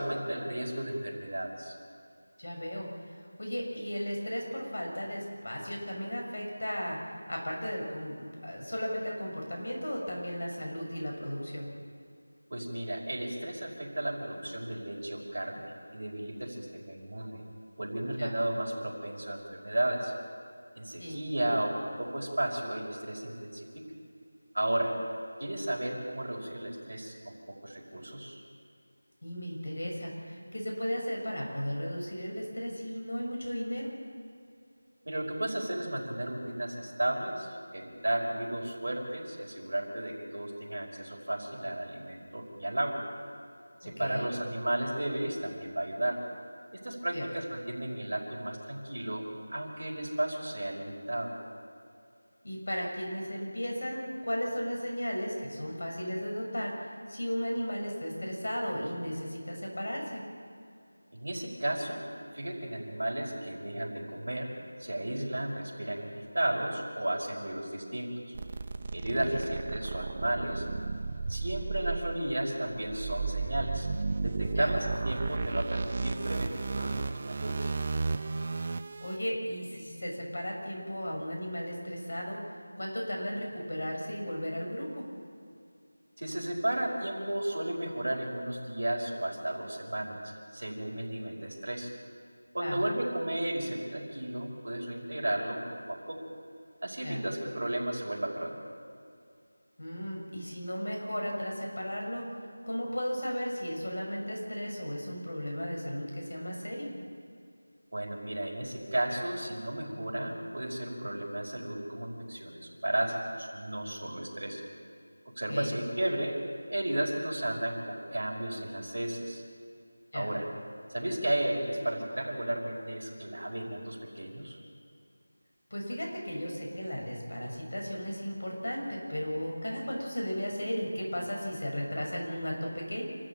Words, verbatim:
aumenta el riesgo de enfermedades. Ya veo. Oye, ¿y el estrés por falta de espacio también afecta, aparte del com- ah, solamente el comportamiento o también la salud y la producción? Pues mira, el estrés afecta la producción de leche o carne y debilita el sistema inmune, volviendo el Ya. ganado más propenso a enfermedades. En Sí. sequía o con poco espacio, el estrés se intensifica. Ahora, ¿quieres saber cómo reducir el estrés con pocos recursos? Sí, me interesa. ¿Qué se puede hacer para poder reducir el estrés si no hay mucho dinero? Mira, lo que puedes hacer es mantener rutinas estables, evitar ruidos fuertes y asegurarte de que todos tengan acceso fácil al alimento y al agua. Ok, Separar los animales débiles también va a ayudar. Estas cierto. prácticas mantienen el acto más tranquilo, aunque el espacio sea limitado. Y para quienes empiezan, ¿cuáles son las señales que son fáciles de notar si un animal está estresado y necesita separarse? En ese caso, fíjate en animales que dejan de comer, se aíslan, respiran agitados o hacen ruidos distintos. Heridas recientes o animales, siempre en las rodillas también son señales. Detectarlas Ya. a tiempo te va a permitir prevenir problemas futuros. Oye, ¿y si se separa a tiempo a un animal estresado, cuánto tarda en recuperarse y volver al grupo? Si se separa a tiempo, suele mejorar en unos días o hasta dos semanas, según el nivel de estrés. Cuando Ah, vuelve a comer y se ve tranquilo, puedes reintegrarlo poco a poco. Así ya. evitas que el problema se vuelva crónico. Mm, y si no mejora tras separarlo, ¿cómo puedo saber si es solamente estrés o es un problema de salud que sea más serio? Bueno, mira, en ese caso, si no mejora, puede ser un problema de salud como infecciones o parásitos, no solo estrés. Ok, Observa si hay fiebre, heridas que no sanan o cambios en las heces. ya. Ahora, ¿sabías que hay desparasitar regularmente es clave en gatos pequeños? Pues fíjate que yo sé que la desparasitación es importante, pero ¿cada cuánto se debe hacer y qué pasa si se retrasa en un gato pequeño?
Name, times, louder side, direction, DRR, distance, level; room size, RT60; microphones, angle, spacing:
voice 1, 0.0-1.7 12.5-17.4 17.8-20.1 20.7-23.8 24.5-25.0 25.4-28.4 35.1-43.0 43.8-46.2 46.7-51.3 61.1-62.0 62.3-64.5 64.8-68.3 68.9-70.6 71.3-73.9 74.2-77.7 86.2-91.9 92.5-96.2 96.8-98.6 107.9-114.6 115.3-116.4 116.7-119.4 120.1-120.5 120.9-124.6, right 1 dB, 50° right, -2 dB, 5.3 m, -34 dB
voice 2, 2.4-7.0 7.3-11.7 18.2-18.3 21.0-21.2 29.2-33.9 44.0-44.3 47.1-47.3 52.4-60.2 69.1-69.2 74.6-74.7 79.0-85.1 92.6-92.8 97.0-97.2 99.8-102.2 102.6-106.9 115.5-115.8 120.1-120.3 125.7-133.0, equal, 55° left, -1 dB, 6.9 m, -35 dB
sound 1, 68.3-79.2, right 4 dB, 20° right, 0.4 m, -34 dB
27.5 x 13.5 x 9.0 m, 2.4 s
figure-of-eight pair, 175°, 0 cm